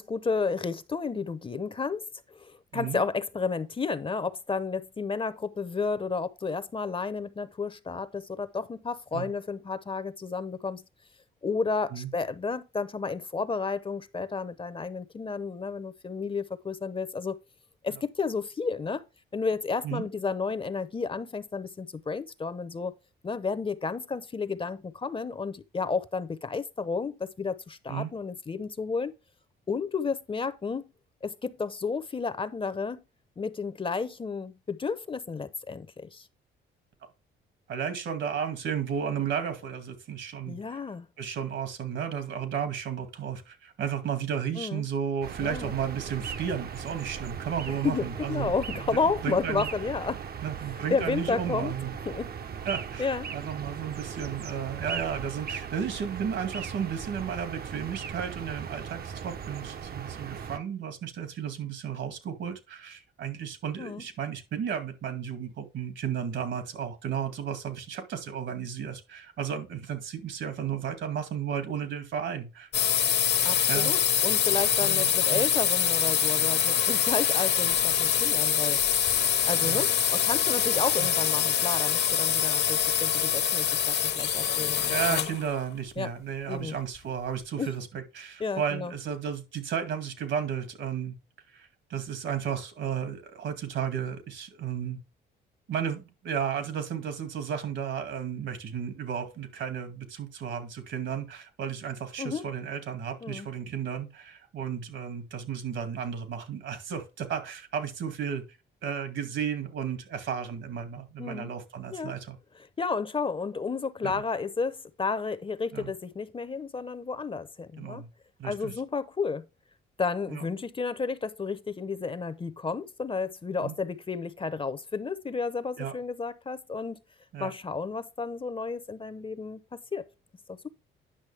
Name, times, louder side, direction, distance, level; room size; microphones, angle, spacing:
voice 1, 0.0-2.0 2.3-10.8 11.4-17.3 17.8-19.0 19.3-22.9 23.2-29.1 29.7-30.8 31.2-33.0 33.4-36.2 40.5-41.1 44.6-44.8 45.4-45.7 47.8-50.2 50.9-51.7 52.1-52.3 53.0-53.3 63.8-64.0 73.4-78.8 79.5-85.3 86.0-86.1 86.5-86.8 87.6-87.7 88.4-88.9 102.2-102.4 103.2-103.5 111.2-111.5 111.9-112.2 112.8-118.0 118.4-119.4 120.0-127.0 127.4-129.6 129.9-130.0 130.5-130.7, left 4 dB, 25° left, 0.8 m, -32 dB
voice 2, 37.7-40.8 41.2-49.7 50.4-52.0 52.7-72.7 73.7-74.0 74.8-75.4 79.6-79.9 81.0-81.1 84.8-91.2 91.5-95.0 95.7-108.4 108.8-112.4 114.0-114.1 115.7-115.9 117.8-118.1 118.4-118.7 120.3-120.5 123.6-123.7 125.8-125.9 127.3-127.5, right 8 dB, 70° right, 2.1 m, -33 dB
sound 1, 45.2-60.6, right 7 dB, 50° right, 0.9 m, -38 dB
sound 2, 72.7-85.4, left 9 dB, 55° left, 1.1 m, -25 dB
10.0 x 6.1 x 3.4 m
cardioid pair, 90°, 20 cm